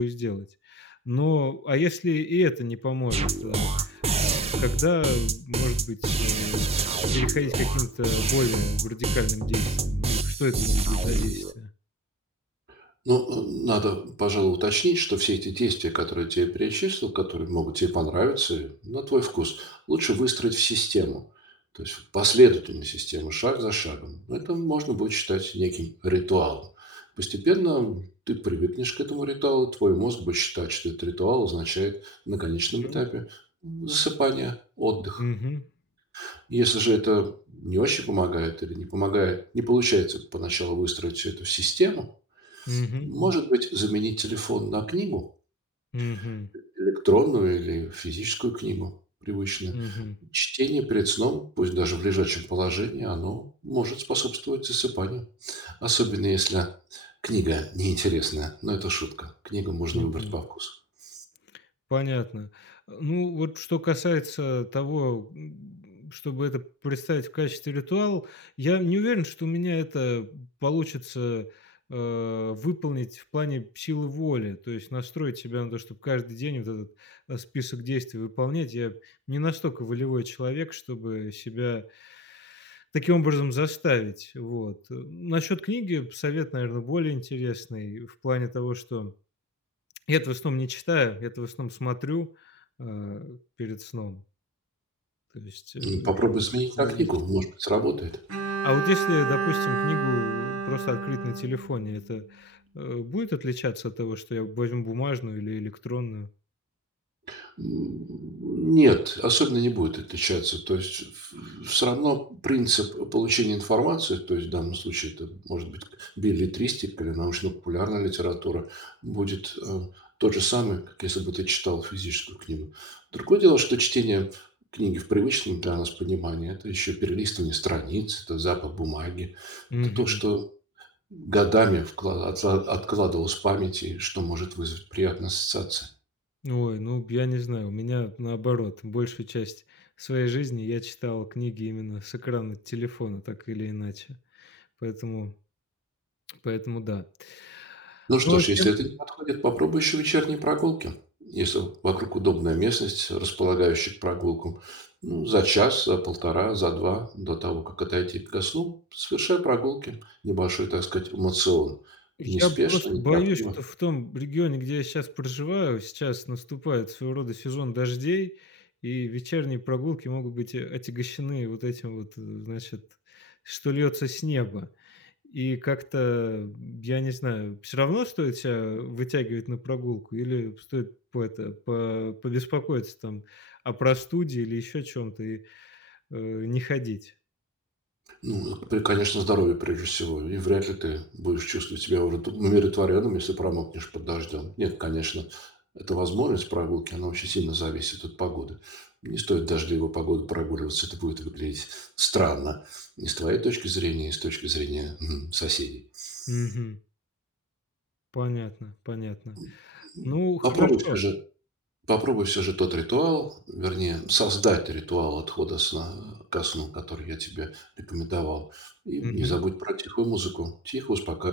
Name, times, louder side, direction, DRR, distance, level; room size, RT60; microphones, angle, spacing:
voice 1, 0.0-6.7 7.1-11.7 32.8-33.0 35.2-35.6 42.7-43.1 45.9-46.5 49.7-50.2 59.9-60.3 61.9-89.1 90.1-92.3 92.8-94.2 95.3-96.1 96.8-97.1 98.4-106.3 129.7-130.2 136.4-139.5 140.0-144.1 144.4-145.3 146.3-148.7 162.2-172.7 173.1-180.9 181.1-187.1 206.3-206.8 208.1-211.0 219.0-219.4, left 3 dB, 50° left, 12 dB, 0.9 m, -29 dB
sound 1, 3.1-11.5, right 3 dB, 30° right, 0.9 m, -26 dB
voice 2, 13.0-21.2 21.7-35.2 36.1-42.0 42.5-45.2 46.0-46.2 46.8-48.9 49.2-50.0 50.3-60.7 61.1-61.2 95.8-98.2 107.3-119.9 120.2-124.4 124.7-129.6 129.9-130.4 130.8-135.9 148.1-148.9 149.2-150.9 151.2-159.9 160.2-161.9 162.2-163.5 188.2-195.5 195.7-206.4 209.4-209.5 209.8-210.1 210.4-211.1 211.9-221.3, right 2 dB, 50° right, 2 dB, 3.5 m, -26 dB
Bowed string instrument, 98.3-102.4, right 5 dB, 80° right, 2.5 m, -30 dB
17.0 x 8.8 x 5.5 m, 0.35 s
head